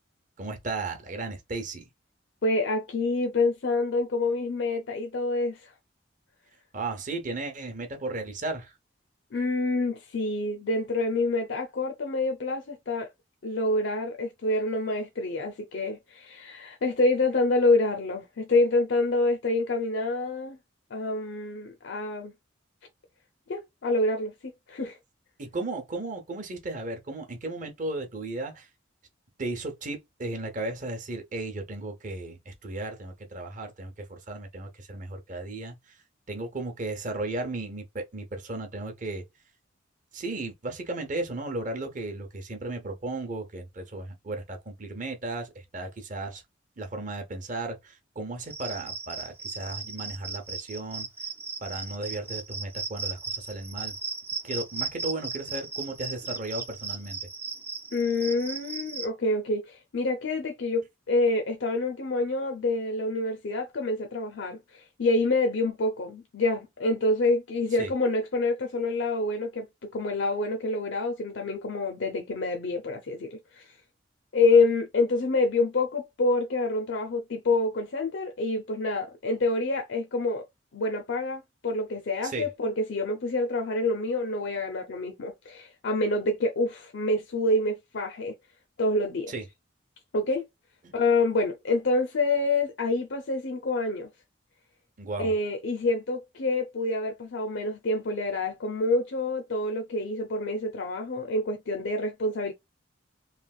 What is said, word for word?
¿Cómo está la gran Stacy? Pues aquí pensando en como mis metas y todo eso. Ah, sí, tienes metas por realizar. Mm, sí, dentro de mis metas a corto o medio plazo está lograr estudiar una maestría, así que estoy intentando lograrlo. Estoy intentando, estoy encaminada am, a, ya, a lograrlo, sí. ¿Y cómo, cómo, cómo hiciste? A ver, ¿cómo, en qué momento de tu vida te hizo chip en la cabeza decir, hey, yo tengo que estudiar, tengo que trabajar, tengo que esforzarme, tengo que ser mejor cada día, tengo como que desarrollar mi, mi, pe- mi persona, tengo que, sí, básicamente eso, ¿no? Lograr lo que, lo que siempre me propongo, que entre eso, bueno, está cumplir metas, está quizás la forma de pensar, ¿cómo haces para, para quizás manejar la presión, para no desviarte de tus metas cuando las cosas salen mal? Quiero, más que todo, bueno, quiero saber cómo te has desarrollado personalmente. Mm, ok, ok. Mira que desde que yo eh, estaba en el último año de la universidad comencé a trabajar y ahí me desvié un poco, ya. Entonces quisiera Sí, como no exponerte solo el lado bueno que, como el lado bueno que he logrado, sino también como desde que me desvié, por así decirlo. Em, entonces me desvié un poco porque agarré un trabajo tipo call center y pues nada, en teoría es como buena paga por lo que se hace, sí, porque si yo me pusiera a trabajar en lo mío no voy a ganar lo mismo, a menos de que, uff, me sude y me faje todos los días. sí, ¿Ok? Ah, bueno, entonces ahí pasé cinco años wow, eh, y siento que pude haber pasado menos tiempo. Le agradezco mucho todo lo que hizo por mí ese trabajo en cuestión de responsabilidad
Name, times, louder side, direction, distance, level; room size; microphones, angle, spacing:
voice 1, 0.4-1.9 6.7-8.7 25.4-28.7 29.4-36.0 36.3-39.2 40.1-46.4 46.8-51.1 51.6-54.0 54.4-57.3 67.8-67.9 82.2-82.5 89.3-89.4 90.8-91.0 95.0-95.3, right 2 dB, 40° right, 0.8 m, -35 dB
voice 2, 2.4-5.7 9.3-13.1 13.4-20.6 20.9-22.3 23.5-25.0 57.9-69.7 69.9-73.7 74.3-80.4 80.7-88.3 88.8-89.3 90.1-90.4 90.9-94.1 95.2-102.5, left 2 dB, 65° left, 0.5 m, -27 dB
Cricket, 48.4-59.1, right 5 dB, 10° right, 0.3 m, -36 dB
3.3 x 2.4 x 2.3 m
head